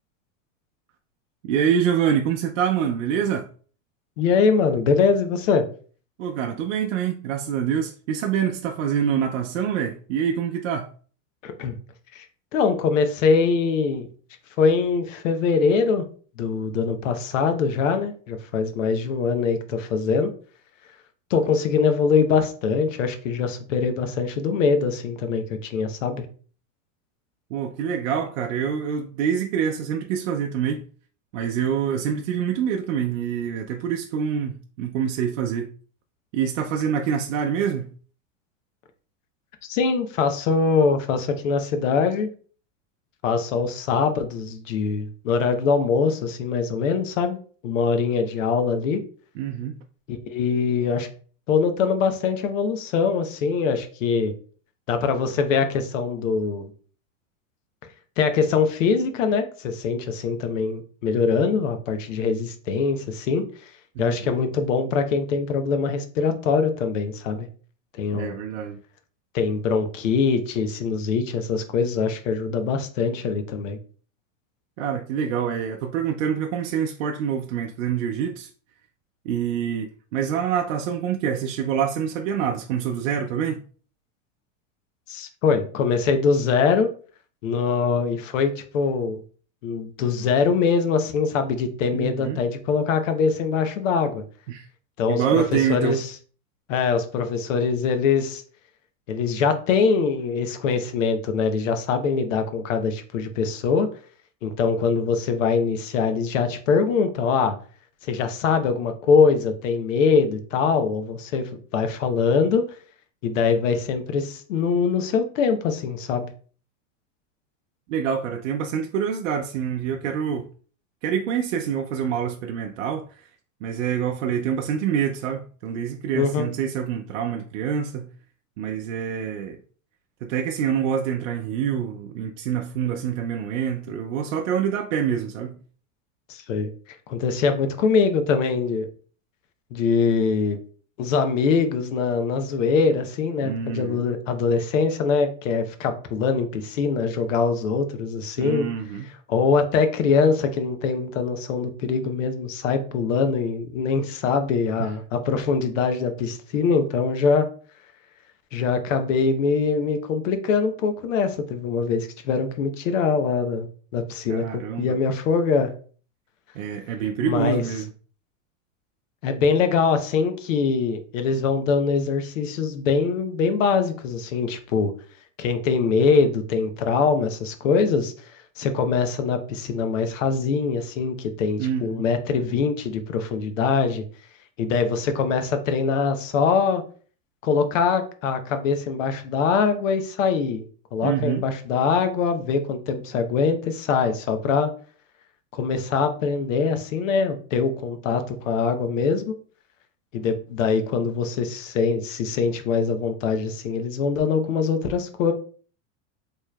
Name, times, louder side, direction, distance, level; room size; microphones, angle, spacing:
voice 1, 1.4-3.5 6.2-10.9 27.5-30.9 31.3-35.7 36.3-37.9 49.4-49.8 64.0-64.3 68.1-68.8 74.8-78.5 79.2-83.6 91.9-92.4 94.5-94.7 95.1-96.0 117.9-120.5 121.0-123.3 123.6-128.1 128.6-129.6 130.2-135.6 143.4-144.1 148.4-149.1 154.8-154.9 164.3-165.0 166.5-167.9 181.6-182.0 191.0-191.4, right 8 dB, 70° right, 0.5 m, -26 dB
voice 2, 4.2-5.7 11.4-11.8 12.1-12.2 12.5-14.1 14.6-16.0 16.4-20.3 21.3-26.2 39.7-42.3 43.2-47.4 47.6-49.0 50.3-51.1 51.5-54.3 54.9-56.7 58.2-63.4 64.0-67.5 68.0-68.4 69.3-73.8 85.1-86.9 87.4-89.2 89.6-94.2 95.0-96.1 96.7-98.4 99.1-103.9 104.4-107.6 108.1-112.6 113.2-116.3 126.1-126.5 136.3-136.7 137.1-138.9 139.7-140.6 141.0-148.7 149.3-157.5 158.5-163.7 163.9-165.7 167.2-167.6 169.2-174.9 175.4-178.1 178.6-184.0 184.6-186.8 187.4-190.7 190.9-194.7 195.5-199.3 200.1-205.3, left 5 dB, 75° left, 0.8 m, -23 dB
4.6 x 3.1 x 2.2 m
supercardioid pair, 170°, 38 cm